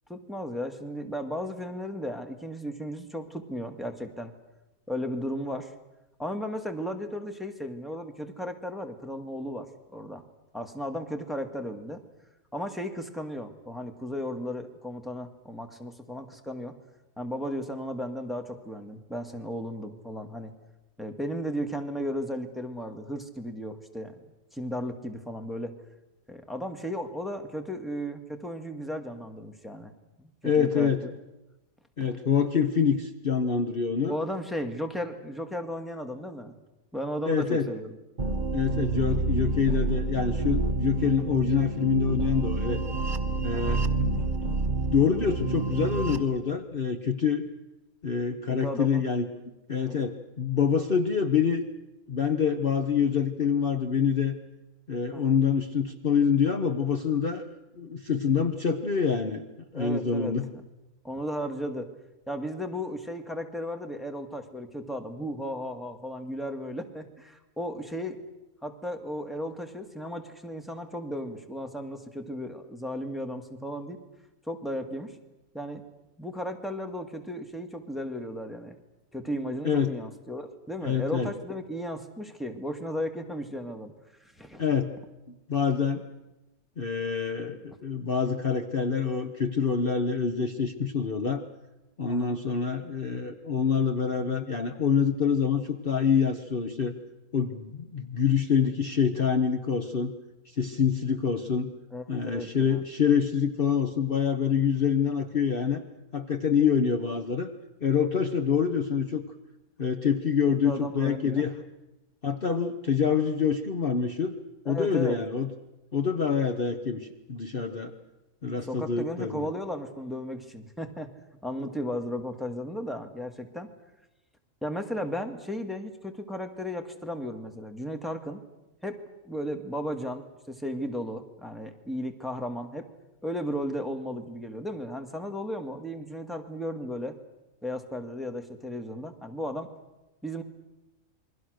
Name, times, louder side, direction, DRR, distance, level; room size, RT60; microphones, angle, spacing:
voice 1, 0.1-4.3 4.9-5.7 6.2-10.2 10.5-12.0 12.5-16.7 17.2-20.5 21.0-24.2 24.5-25.7 26.3-29.9 30.2-31.1 32.0-32.2 34.1-36.5 36.9-37.9 43.5-43.8 48.5-49.0 49.8-50.0 55.1-55.4 59.7-60.6 61.0-61.9 62.3-68.2 68.6-74.0 74.5-75.2 75.5-75.8 76.2-78.8 79.1-83.9 84.2-84.6 92.1-92.4 101.9-102.8 110.6-111.5 114.7-115.2 118.7-121.1 121.4-123.7 124.6-128.4 128.8-132.9 133.2-137.2 137.6-139.7 140.2-140.4, equal, ahead, 5 dB, 1.9 m, -35 dB
voice 2, 30.4-31.0 32.0-34.2 37.3-37.7 38.5-42.8 43.4-47.4 48.0-49.3 49.7-51.6 52.1-54.4 54.9-57.4 57.8-59.4 59.7-60.5 79.6-79.9 80.8-81.3 84.6-84.9 85.5-86.0 86.8-91.4 92.0-96.9 97.3-100.1 100.6-101.7 102.1-105.8 106.1-107.5 107.8-109.2 109.8-111.5 112.2-114.3 114.6-115.5 115.9-117.9 118.4-119.5, left 6 dB, 45° left, 6 dB, 1.2 m, -26 dB
sound 1, 38.2-46.2, right 3 dB, 35° right, 1.2 m, -28 dB
28.0 x 22.5 x 6.5 m, 0.99 s
omnidirectional pair, 1.5 m